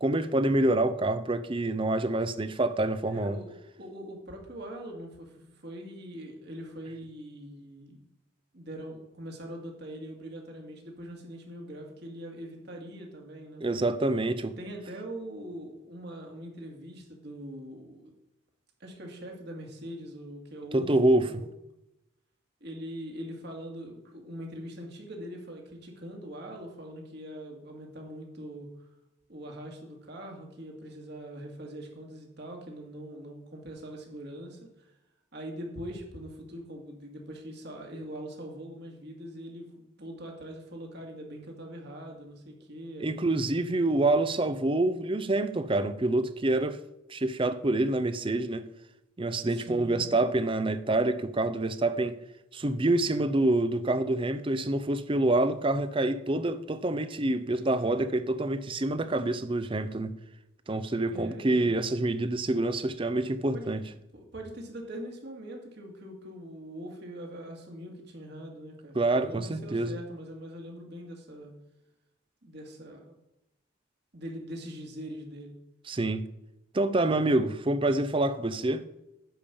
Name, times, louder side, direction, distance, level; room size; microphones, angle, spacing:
voice 1, 0.0-3.4 13.6-14.5 20.7-21.4 43.0-46.8 47.1-48.7 49.2-52.2 52.5-60.2 60.7-63.8 68.9-69.9 75.9-76.2 76.7-78.9, right 2 dB, 25° right, 0.6 m, -27 dB
voice 2, 3.1-8.0 8.5-13.6 14.6-18.1 18.8-21.5 22.6-28.7 29.3-34.9 35.3-43.2 49.5-50.2 61.1-61.8 63.5-63.8 64.1-71.5 72.4-73.1 74.1-75.6, equal, 55° right, 2.3 m, -42 dB
10.0 x 5.2 x 7.1 m
head